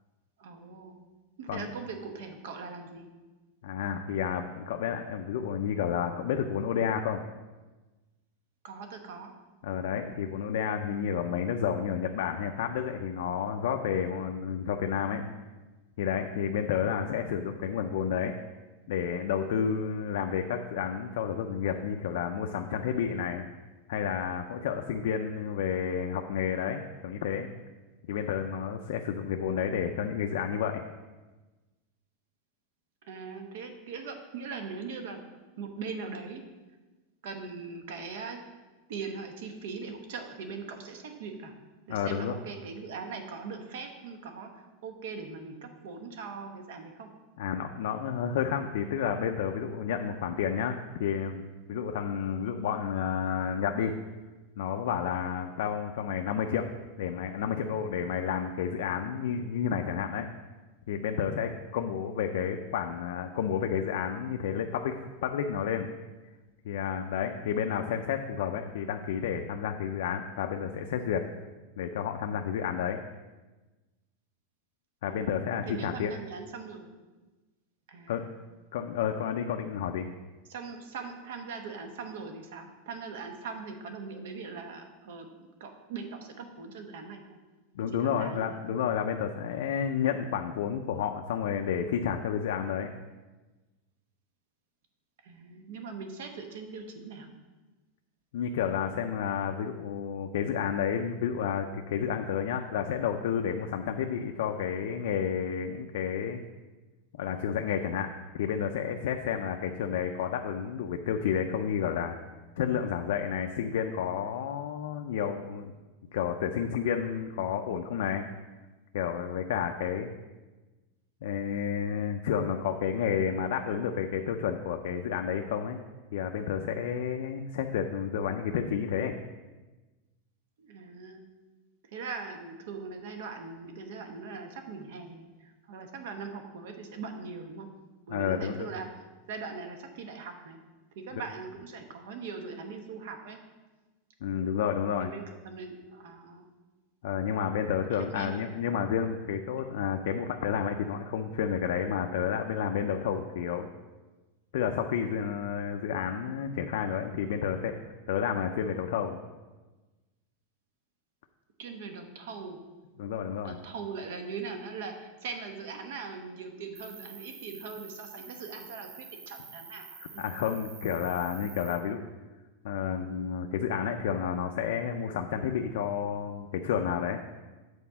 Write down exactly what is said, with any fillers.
Ồ, thế là Vâng. công việc cụ thể của cậu là làm gì? À thì à, cậu biết ạ, ví dụ như kiểu là cậu biết được vốn o đê a không? Có, tôi có. Ở đấy thì vốn o đê a thì như ở mấy nước giàu như ở Nhật Bản hay là Pháp, Đức ấy thì nó rót về cho Việt Nam ấy, thì đấy thì bên tớ là sẽ sử dụng cái nguồn vốn đấy để đầu tư làm về các dự án cho giáo dục nghề nghiệp, như kiểu là mua sắm trang thiết bị này, hay là hỗ trợ sinh viên về học nghề đấy, kiểu như thế. Thì bên tớ nó sẽ sử dụng cái vốn đấy để cho những cái dự án như vậy. À, thế nghĩa là, nghĩa là nếu như là một bên nào đấy cần cái à, tiền hoặc là chi phí để hỗ trợ thì bên cậu sẽ xét duyệt à? Để Ờ xem đúng là rồi. ok cái dự án này có được phép, có ok để mà mình cấp vốn cho cái dự án đấy không? À nó nó hơi khác một tí, tức là bên tớ ví dụ nhận một khoản tiền nhá, thì ví dụ thằng ví dụ bọn à, Nhật đi, nó bảo là tao cho mày năm mươi triệu, để mày năm mươi triệu đô để mày làm cái dự án như như này chẳng hạn đấy, thì bên tớ sẽ công bố về cái khoản à, công bố về cái dự án như thế lên public public nó lên, thì à, đấy thì bên nào xem xét phù hợp ấy thì đăng ký để tham gia cái dự án, và bên tớ sẽ xét duyệt để cho họ tham gia cái dự án đấy, và bên tớ sẽ là Thế chi nếu trả mà tiền. tham gia xong rồi, à, ờ, cậu, ờ, cậu nói đi, cậu định hỏi gì? xong xong tham gia dự án xong rồi thì sao? Tham gia dự án xong thì có đồng nghĩa với việc là ờ, cậu bên cậu sẽ cấp vốn cho dự án này không? Hay đúng chỉ đúng tham rồi gia thôi? là đúng rồi là bên tớ sẽ nhận khoản vốn của họ xong rồi để chi trả cho cái dự án đấy. À, nhưng mà mình xét dựa trên tiêu chí nào? Như kiểu là xem là ví dụ cái dự án đấy, ví dụ là cái, cái dự án của tớ nhá là sẽ đầu tư để mua sắm trang thiết bị cho cái nghề, những cái gọi là trường dạy nghề chẳng hạn, thì bên tớ sẽ xét xem là cái trường đấy có đáp ứng đủ cái tiêu chí đấy không, như gọi là chất lượng giảng dạy này, sinh viên có nhiều, kiểu tuyển sinh sinh viên có ổn không này, kiểu với cả cái ê, trường nó có cái nghề mà đáp ứng được cái cái tiêu chuẩn của cái dự án đấy không ấy, thì à, bên tớ sẽ xét duyệt dựa vào những cái tiêu chí như thế. À, thế là thường là giai đoạn những cái giai đoạn như là sắp nghỉ hè hoặc là sắp vào năm học mới thì sẽ bận nhiều đúng không? Bởi vì Ờ tôi thấy đúng thường là giai đoạn này là sắp thi đại học này thì các đúng, bạn cũng sẽ có nhiều dự án đi du học ấy ừ, đúng rồi đúng thì rồi. bên cậu tầm này à, Ờ, nhưng mà bên tớ thường thế à nhưng, nếu nhưng mà riêng cái chỗ à, cái bộ phận tớ làm ấy thì nó lại không chuyên về cái đấy, mà tớ đã bên làm bên đấu thầu chủ yếu, tức là sau khi dự, dự án triển khai rồi ấy, thì bên tớ sẽ tớ làm là chuyên về đấu thầu. chuyên về đấu thầu, Đúng rồi đúng rồi. đấu thầu lại là như thế nào nữa là xem là dự án nào nhiều tiền hơn, dự án nào ít tiền hơn rồi so sánh các dự án ra là quyết định chọn dự án nào à? À không, kiểu là như kiểu là ví dụ ờ, cái dự án ấy thường là nó sẽ mua sắm trang thiết bị cho cái trường nào đấy,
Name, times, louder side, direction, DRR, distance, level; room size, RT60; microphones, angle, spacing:
voice 1, 0.4-1.0 1.4-3.0 8.6-9.3 33.1-35.2 35.6-36.4 37.2-38.4 38.9-41.5 41.9-47.1 75.1-76.9 77.9-78.3 80.5-87.2 87.9-88.7 95.2-97.3 130.6-131.2 131.8-137.7 138.1-140.6 140.9-143.4 145.0-146.5 147.9-148.5 161.6-162.6 163.4-170.2, right 5 dB, 70° right, 6 dB, 1.2 m, -41 dB
voice 2, 3.6-7.2 9.6-15.3 16.0-18.3 18.9-23.4 23.9-27.5 28.1-30.8 41.9-42.3 47.4-51.4 51.7-53.9 54.6-56.6 57.0-60.3 60.9-65.9 66.6-71.3 71.8-73.0 75.0-76.1 78.1-78.2 78.7-80.1 87.8-92.9 98.3-106.4 107.2-112.1 112.6-115.7 116.1-118.3 118.9-120.1 121.2-125.8 126.1-129.1 138.1-138.7 144.2-145.1 147.0-153.7 154.5-159.2 163.0-163.5 170.2-172.0 172.6-177.2, left 8 dB, 70° left, 4 dB, 0.5 m, -30 dB
Cricket, 166.7-171.7, right 5 dB, 85° right, 1.6 m, -47 dB
8.1 x 4.3 x 7.0 m, 1.2 s
supercardioid pair, 175°, 0 cm